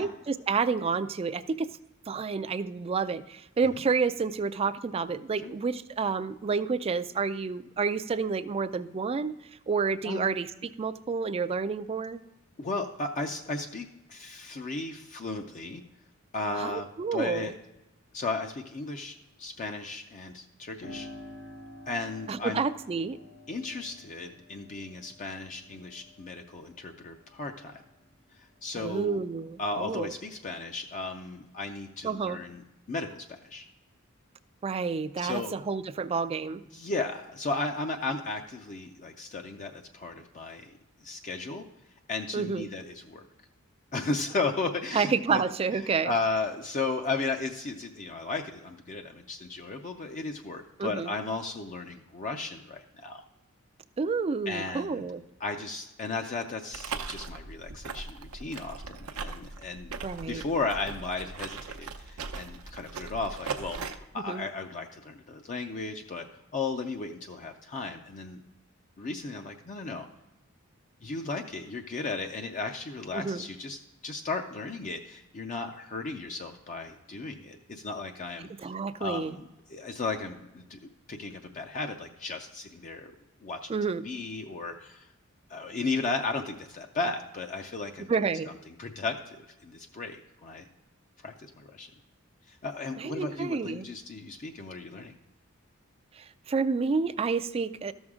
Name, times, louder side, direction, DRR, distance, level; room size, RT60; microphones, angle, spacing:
voice 1, 0.0-1.7 2.1-9.3 9.7-12.2 16.5-17.5 22.3-23.2 28.7-30.1 32.0-32.4 34.6-36.6 42.3-42.7 44.9-46.1 50.8-51.1 54.0-55.2 60.0-60.4 64.3-64.4 73.1-73.5 78.6-79.4 83.7-84.0 88.1-88.5 93.0-93.9 96.1-97.9, right 5 dB, 30° right, 13 dB, 0.3 m, -29 dB
voice 2, 10.0-10.4 12.6-15.8 16.3-17.5 18.1-21.1 21.9-22.6 23.5-27.8 28.3-29.2 29.6-32.6 32.9-33.7 35.2-35.5 36.7-40.7 41.0-41.6 42.1-43.3 43.9-45.4 45.7-53.2 54.5-55.0 55.4-66.2 66.5-68.4 69.0-70.1 71.0-78.7 79.0-80.8 81.1-83.1 83.4-83.7 84.0-85.1 85.5-88.1 88.8-90.7 91.2-91.9 92.5-95.2, left 3 dB, 35° left, 4 dB, 0.5 m, -35 dB
Piano, 20.8-29.3 29.7-30.7, left 1 dB, 70° left, 2.3 m, -50 dB
walking on lava, 56.7-64.0, right 5 dB, 90° right, 0.7 m, -39 dB
13.5 x 6.3 x 3.6 m, 1.0 s
head